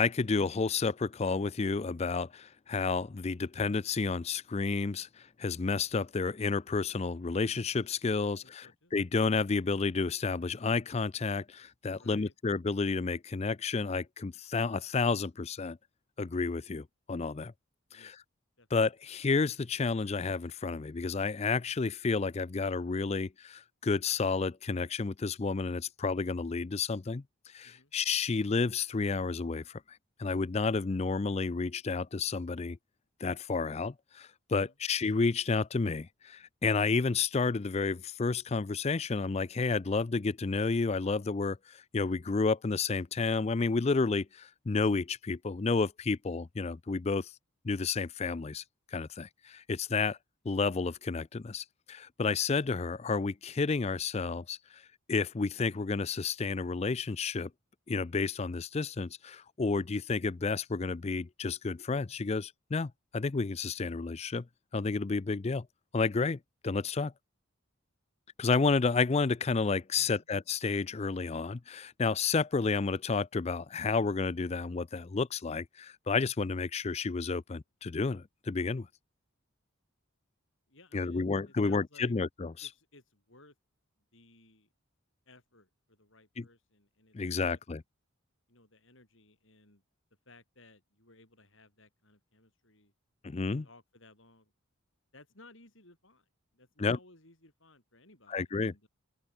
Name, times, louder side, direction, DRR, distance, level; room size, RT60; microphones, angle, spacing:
voice 1, 0.0-15.8 16.2-17.5 17.9-18.2 18.7-27.2 27.5-32.8 33.2-47.3 47.6-48.6 48.9-50.2 50.5-54.8 55.1-57.5 57.9-64.5 64.7-65.7 65.9-67.1 68.4-78.9 80.9-82.7 86.4-86.5 87.1-87.8 93.2-93.7 96.8-97.0 98.3-98.7, left 4 dB, 30° left, 0.4 m, -31 dB
voice 2, 8.4-8.9 11.9-12.3 17.9-18.1 18.6-18.7 27.6-27.9 34.5-34.7 69.9-70.2 80.7-82.1 82.6-83.5 84.1-84.7 85.3-87.6 88.5-89.8 90.3-92.9 93.6-94.5 95.1-96.3 96.5-98.9, left 2 dB, 65° left, 7.4 m, -60 dB
open air
head